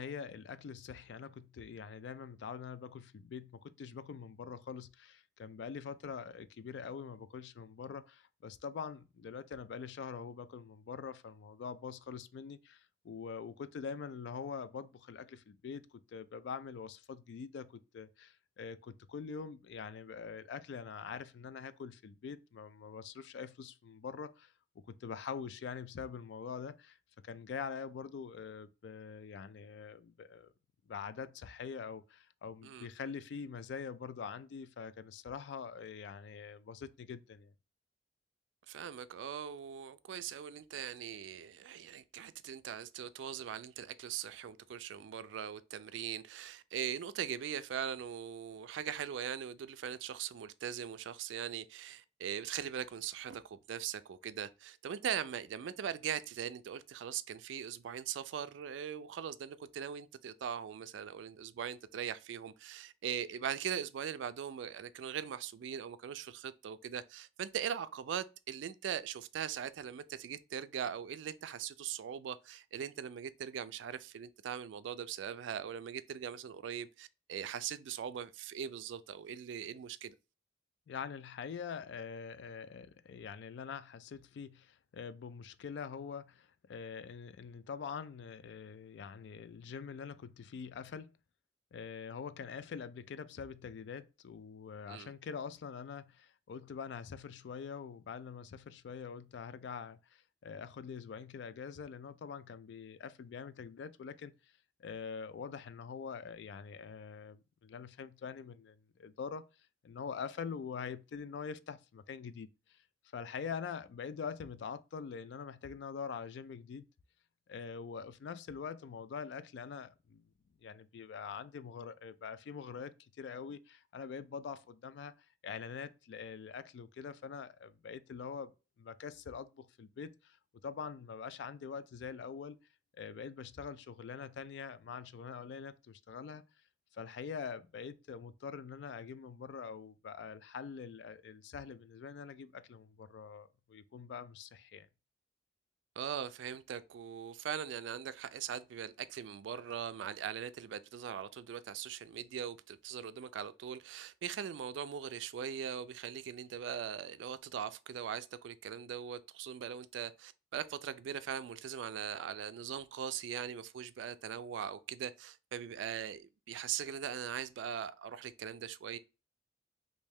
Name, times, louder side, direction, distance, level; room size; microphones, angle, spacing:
voice 1, 0.0-24.5 24.9-27.0 27.2-30.5 30.9-37.5 80.9-91.1 91.7-104.3 104.8-109.5 109.8-112.5 113.1-116.8 117.5-120.2 120.6-130.4 130.6-132.6 132.9-136.4 136.9-144.9, left 6 dB, 65° left, 0.3 m, -44 dB
voice 2, 38.7-80.1 94.9-95.1 146.0-169.0, right 8 dB, 80° right, 0.3 m, -40 dB
3.1 x 2.6 x 3.4 m
head